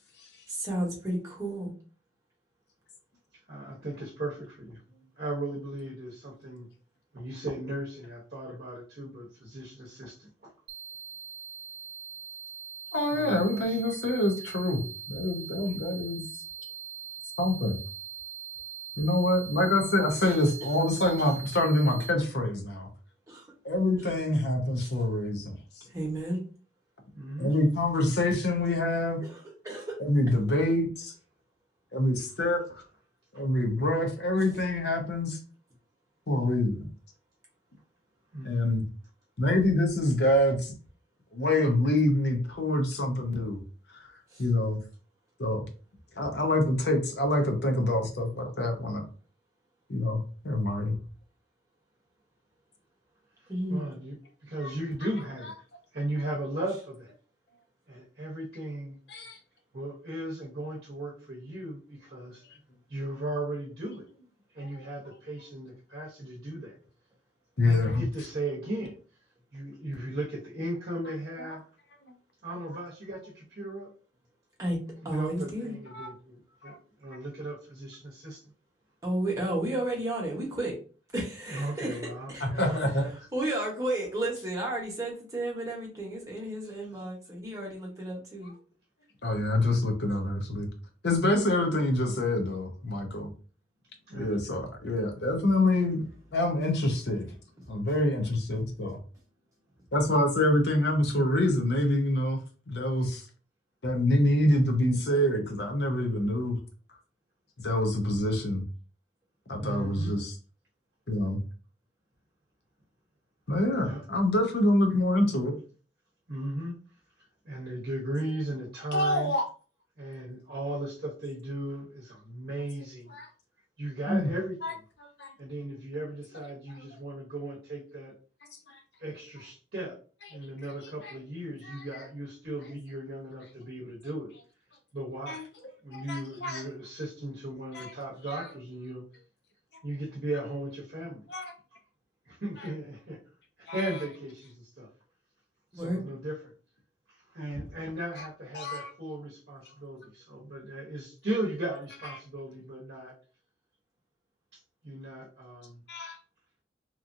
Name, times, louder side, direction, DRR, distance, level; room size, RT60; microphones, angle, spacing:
voice 1, 0.5-1.7 20.2-20.3 23.3-23.4 24.8-24.9 25.8-26.4 29.3-30.0 44.3-44.4 53.5-53.8 74.6-74.8 75.0-75.8 79.0-80.7 81.1-82.0 82.3-82.5 83.3-88.5 145.7-146.0, right 1 dB, 20° right, -3 dB, 1.0 m, -32 dB
voice 2, 3.5-4.8 5.2-6.7 7.1-10.3 13.1-13.8 27.1-27.5 38.3-38.7 53.4-54.2 54.4-55.5 55.9-57.1 57.9-59.0 59.7-62.4 62.9-64.0 64.5-66.8 67.6-68.9 69.5-71.6 72.4-73.9 75.0-78.4 81.5-83.2 86.6-87.0 94.1-94.4 109.6-110.1 113.8-114.0 116.3-116.7 117.4-119.3 120.0-123.1 123.8-124.8 125.4-128.1 129.0-130.0 130.3-134.3 134.9-135.4 135.8-139.0 139.8-141.2 142.3-143.2 143.6-144.9 145.7-146.4 147.1-153.1 154.5-155.8, right 1 dB, 55° right, -4 dB, 0.8 m, -37 dB
sound 1, 10.7-22.1, right 8 dB, 90° right, 0.4 m, -42 dB
voice 3, 12.9-14.8 15.1-16.2 17.4-17.8 19.0-22.9 23.6-25.5 27.4-29.2 30.0-31.1 31.9-32.8 33.3-35.4 36.3-36.9 38.4-38.8 39.4-40.7 41.3-43.6 43.9-44.1 44.4-44.8 45.4-45.7 46.2-49.0 49.9-51.0 59.1-59.4 67.6-68.0 71.4-71.5 75.9-76.1 76.6-76.7 82.4-83.1 89.2-90.7 91.0-93.3 94.1-96.1 96.3-97.3 97.7-99.0 99.9-102.4 102.7-103.2 103.8-106.6 107.6-108.6 109.5-110.4 111.1-111.4 113.5-115.5 118.9-119.5 123.1-123.3 124.1-124.3 124.6-124.7 125.2-125.3 128.7-128.8 131.0-131.1 131.6-131.8 135.3-135.4 135.9-136.6 137.7-137.9 141.3-141.5 143.7-143.9 148.5-148.9 155.9-156.2, left 1 dB, 65° left, 4 dB, 0.7 m, -26 dB
3.0 x 2.5 x 2.6 m, 0.38 s
head